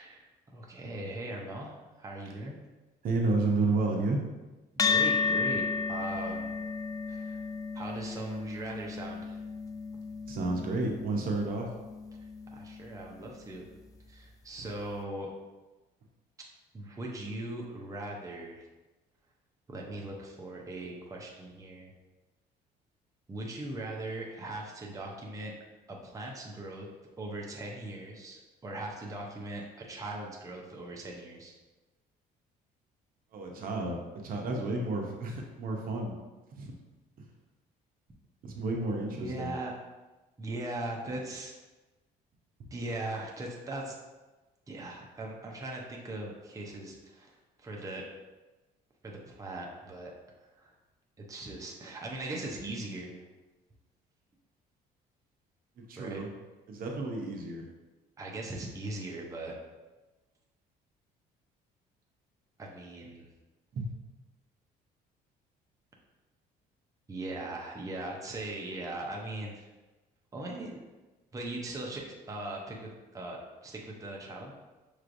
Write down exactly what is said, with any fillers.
Okay, hey Armel, how are you doing? Hey, Anosh, I'm doing well, and you? Great, great. Um, how does some Would You Rather sound? Sounds great. Want to start it off? Uh, sure, I would love to. So, would you rather, let me look for a question here. Would you rather have to document a plant's growth over ten years or have to document a child's growth over ten years? Oh, a child. A child. That's way more more fun. It's way more interesting. Yeah, yeah, that's yeah, that's that's yeah. I'm I'm trying to think of cases for the for the plat, but it's just I mean, I guess it's easier, right? True. It's definitely easier. I guess it's easier, but I mean, yeah, yeah, I'd say yeah. I mean, well maybe but you'd still sh uh pick with uh stick with the child?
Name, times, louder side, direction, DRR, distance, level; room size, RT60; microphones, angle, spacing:
voice 1, 0.0-2.6 4.8-6.5 7.1-7.4 7.7-9.4 12.5-13.6 14.1-15.3 16.7-18.7 19.7-21.9 23.3-25.5 25.9-26.9 27.2-31.6 39.1-39.7 40.4-41.5 42.7-44.0 44.7-48.0 49.0-50.1 50.6-50.7 51.3-53.2 56.0-56.2 58.2-59.6 62.6-63.3 67.1-69.7 70.3-70.8 71.3-74.5, right 2 dB, 20° right, -2 dB, 0.7 m, -39 dB
voice 2, 3.0-4.2 10.3-11.7 33.3-36.1 36.6-36.7 38.4-39.5 55.8-56.3 56.7-57.7 63.7-63.9, right 2 dB, 60° right, 1 dB, 0.8 m, -31 dB
sound 1, 4.8-13.5, left 5 dB, 20° left, 0.3 m, -33 dB
5.9 x 3.1 x 2.6 m, 1.2 s
cardioid pair, 110°, 17 cm